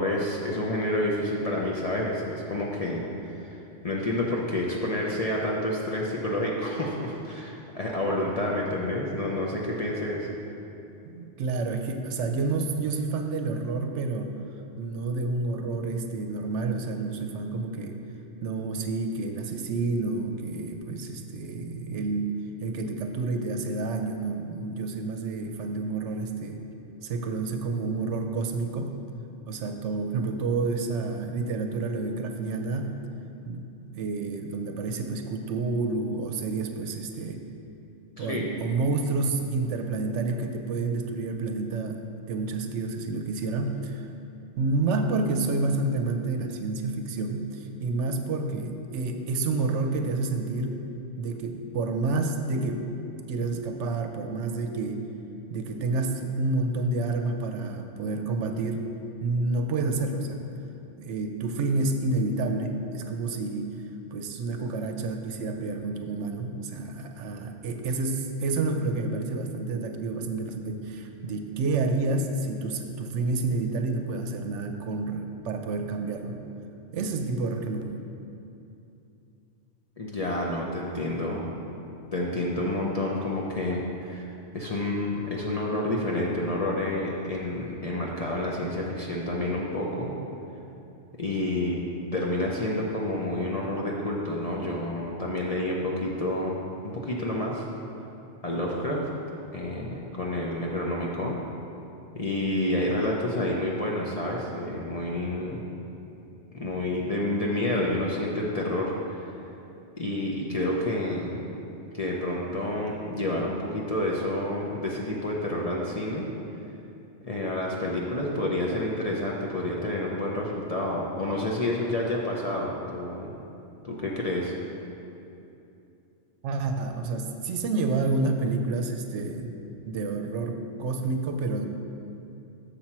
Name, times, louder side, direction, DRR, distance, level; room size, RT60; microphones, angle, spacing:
voice 1, 0.0-3.0 3.3-3.6 3.8-10.3 38.2-38.5 80.0-81.5 82.1-90.1 91.2-91.8 92.1-96.6 96.8-97.6 98.4-99.0 99.5-101.4 102.1-105.6 106.5-109.2 110.0-111.4 111.9-116.3 117.3-123.3 123.8-124.5, left 1 dB, 40° left, -3 dB, 0.6 m, -29 dB
voice 2, 11.0-14.3 14.8-18.0 18.4-22.3 22.6-26.6 27.0-29.0 29.5-33.0 33.5-37.4 38.2-42.0 42.3-44.1 44.6-50.8 51.2-52.8 53.3-55.1 55.5-58.8 59.2-60.5 61.0-63.8 64.1-76.4 76.9-77.9 126.4-129.6 129.9-131.7, right 3 dB, 75° right, 5 dB, 0.9 m, -29 dB
6.8 x 4.3 x 5.9 m, 2.7 s
omnidirectional pair, 1.3 m